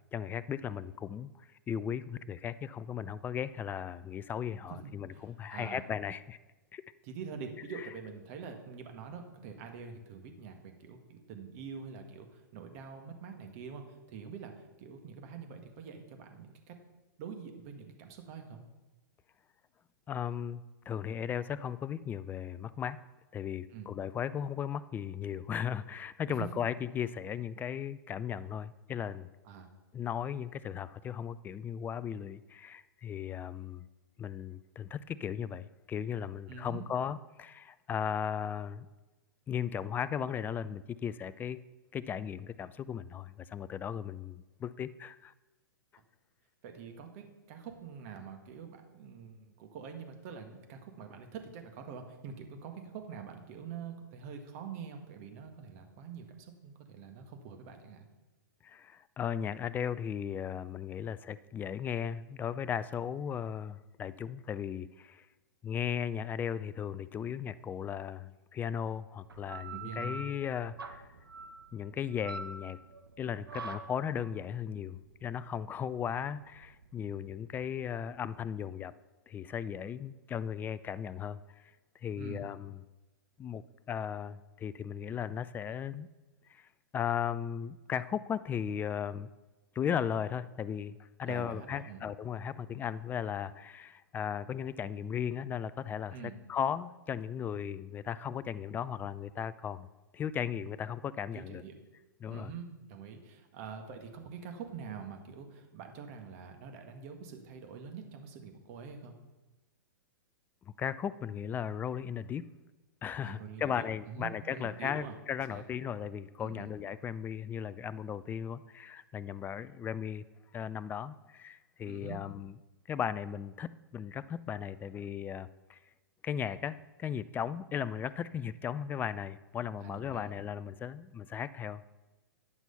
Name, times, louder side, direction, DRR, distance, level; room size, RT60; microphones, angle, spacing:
voice 1, 0.1-6.4 6.7-6.8 20.1-23.0 23.3-29.3 29.9-33.9 34.2-38.9 39.5-41.6 41.9-45.3 58.6-65.3 65.6-71.0 71.7-72.8 73.2-78.9 79.3-81.7 82.0-82.8 83.4-86.1 86.5-86.7 86.9-89.3 89.8-96.2 96.5-99.9 100.1-101.6 102.2-102.5 110.8-112.5 113.0-120.2 120.5-122.5 122.9-125.8 126.2-131.8, left 8 dB, 15° left, 16 dB, 0.3 m, -36 dB
voice 2, 4.7-5.8 7.0-16.7 17.2-18.6 23.7-23.9 26.4-26.5 29.4-29.7 36.5-36.8 46.6-58.0 69.7-70.2 82.2-82.4 91.2-92.0 96.1-96.4 101.3-101.8 102.3-109.1 113.2-115.1 115.5-115.6 116.4-116.7 121.8-122.2 129.8-130.3, right 6 dB, 45° right, 5 dB, 1.7 m, -45 dB
sound 1, 69.3-78.5, right 3 dB, 85° right, 0.9 m, -45 dB
9.8 x 5.9 x 5.6 m, 1.1 s
hypercardioid pair, 115°, 11 cm